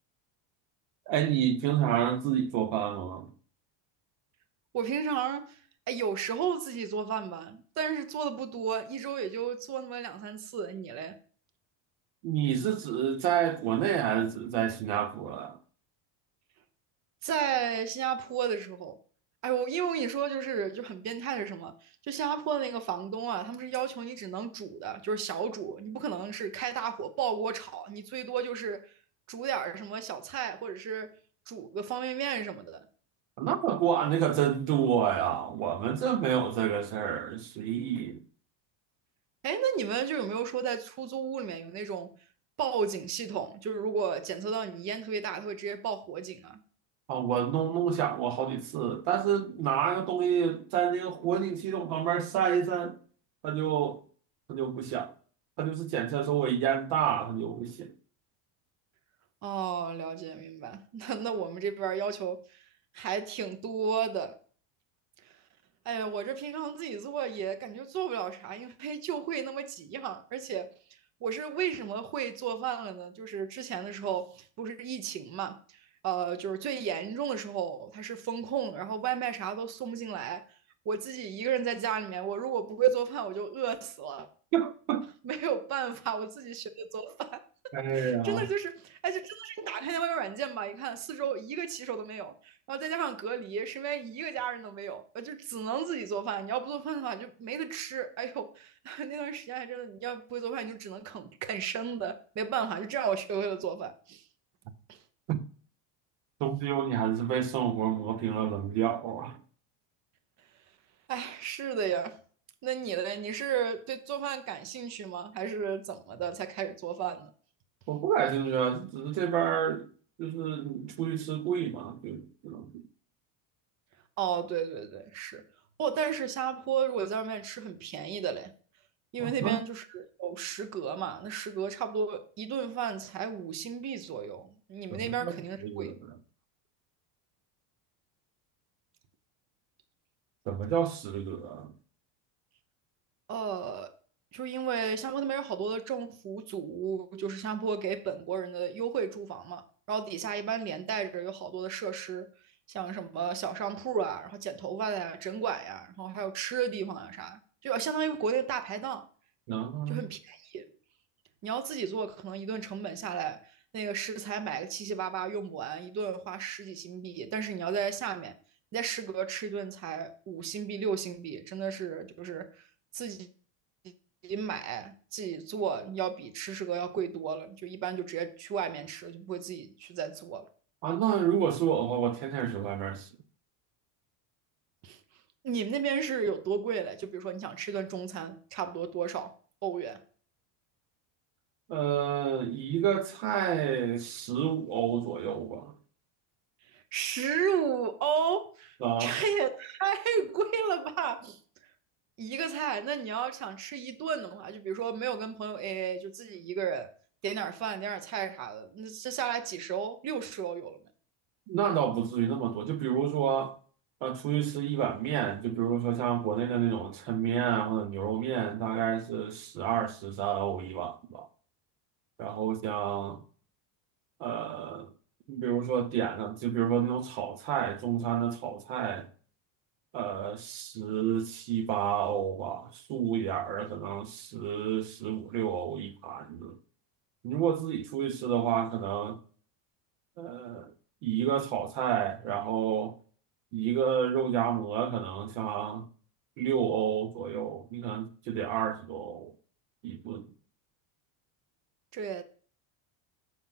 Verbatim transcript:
哎，你平常自己做饭吗？我平常哎有时候自己做饭吧，但是做的不多，一周也就做那么两三次。你嘞？你是指在国内还是指在新加坡啊？在新加坡的时候，哎我因为我跟你说就是就很变态是什么？就新加坡的那个房东啊，他们是要求你只能煮的，就是小煮，你不可能是开大火爆锅炒，你最多就是煮点儿什么小菜，或者是煮个方便面什么的。那可管的可真多呀，我们这没有这个事儿，随意。哎，那你们就有没有说在出租屋里面有那种报警系统？就是如果检测到你烟特别大，它会直接报火警啊？啊，我弄弄想过好几次，但是拿个东西在那个火警系统旁边扇一扇，它就它就不响，它就是检测说我烟大，它就不响。哦，了解明白。那那我们这边儿要求还挺多的。哎呀，我这平常自己做也感觉做不了啥，因为就会那么几样。而且我是为什么会做饭了呢？就是之前的时候不是疫情嘛，呃，就是最严重的时候它是封控，然后外卖啥都送不进来，我自己一个人在家里面，我如果不会做饭，我就饿死了。没有办法，我自己学的做饭。哎呀，真的就是，而且真的是你打开那外卖软件吧，一看四周一个骑手都没有，然后再加上隔离，身边一个家人都没有，呃，就只能自己做饭。你要不做饭的话，就没得吃。哎呦，那段时间还真的，你要不会做饭，你就只能啃啃生的，没办法，就这样我学会了做饭。终究你还是被生活磨平了棱角啊。哎，是的呀。那你嘞？你是对做饭感兴趣吗？还是怎么的才开始做饭呢？我不感兴趣啊，只是这边儿就是你出去吃贵嘛，就只能哦，对对对，是哦。但是新加坡如果在外面吃很便宜的嘞，因为那边啊。就是有食阁嘛，那食阁差不多一顿饭才五新币左右，你们那边肯定是贵。什么叫诗歌啊？呃，就是因为新加坡那边有好多的政府组屋，就是新加坡给本国人的优惠住房嘛，然后底下一般连带着有好多的设施，像什么小商铺啊，然后剪头发的呀、诊馆呀，然后还有吃的地方呀啥，就相当于国内的大排档，就很啊，便宜。你要自己做，可能一顿成本下来，那个食材买个七七八八用不完，一顿花十几新币。但是你要在下面，你在食阁吃一顿才五新币、六新币，真的是就是自己买自己做，要比吃食阁要贵多了。就一般就直接去外面吃，就不会自己去再做了。啊，那如果是我的话，我天天去外面吃。你们那边是有多贵嘞？就比如说你想吃顿中餐，差不多多少欧元？呃，一个菜十五欧左右吧。十五欧，这啊，也太贵了吧！一个菜，那你要想吃一顿的话，就比如说没有跟朋友 A A，就自己一个人点点饭、点点菜啥的，那这下来几十欧、六十欧有了没？那倒不至于那么多。就比如说，呃，出去吃一碗面，就比如说像国内的那种抻面啊或者牛肉面，大概是十二、十三欧一碗吧。然后像呃，你比如说点的，就比如说那种炒菜，中餐的炒菜，呃，十七八欧吧，素一点儿的可能十十五六欧一盘子。你如果自己出去吃的话，可能呃一个炒菜，然后一个肉夹馍，可能像六欧左右，你可能就得二十多欧一顿。这也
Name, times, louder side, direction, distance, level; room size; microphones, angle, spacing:
voice 1, 1.1-3.3 12.2-15.6 33.4-38.2 47.1-53.0 53.4-54.0 54.5-55.1 55.6-57.9 84.5-85.1 87.7-88.4 105.3-105.4 106.4-109.4 117.9-119.9 120.2-122.8 129.2-129.6 134.9-135.3 135.6-136.2 140.5-141.7 159.5-160.1 180.8-183.1 191.7-195.7 198.8-199.2 211.5-213.6 214.0-221.3 222.2-223.2 224.2-224.9 225.3-229.1 229.9-236.6 237.2-239.2 240.2-240.7 241.0-243.0 243.5-245.9 246.4-249.3 249.8-250.3, right 10 dB, 70° right, 1.0 m, -29 dB
voice 2, 4.7-5.6 5.9-11.1 17.2-19.0 19.4-28.9 29.3-31.1 31.5-32.9 39.4-42.1 42.6-46.6 59.4-62.6 62.9-64.4 65.2-65.4 65.8-70.7 71.2-80.4 80.9-84.3 85.2-87.5 87.9-104.3 104.9-105.0 111.1-112.2 112.6-117.3 124.2-125.4 125.8-128.5 129.1-135.9 143.3-143.9 144.3-152.3 152.7-159.1 159.9-160.7 161.4-168.4 168.7-172.6 172.9-173.3 174.2-180.5 184.8-185.0 185.4-189.3 189.6-190.0 196.7-201.4 202.2-206.9 207.2-210.8 251.9-252.2, right 8 dB, 35° right, 0.8 m, -33 dB
7.0 x 6.1 x 3.9 m
cardioid pair, 140°, 47 cm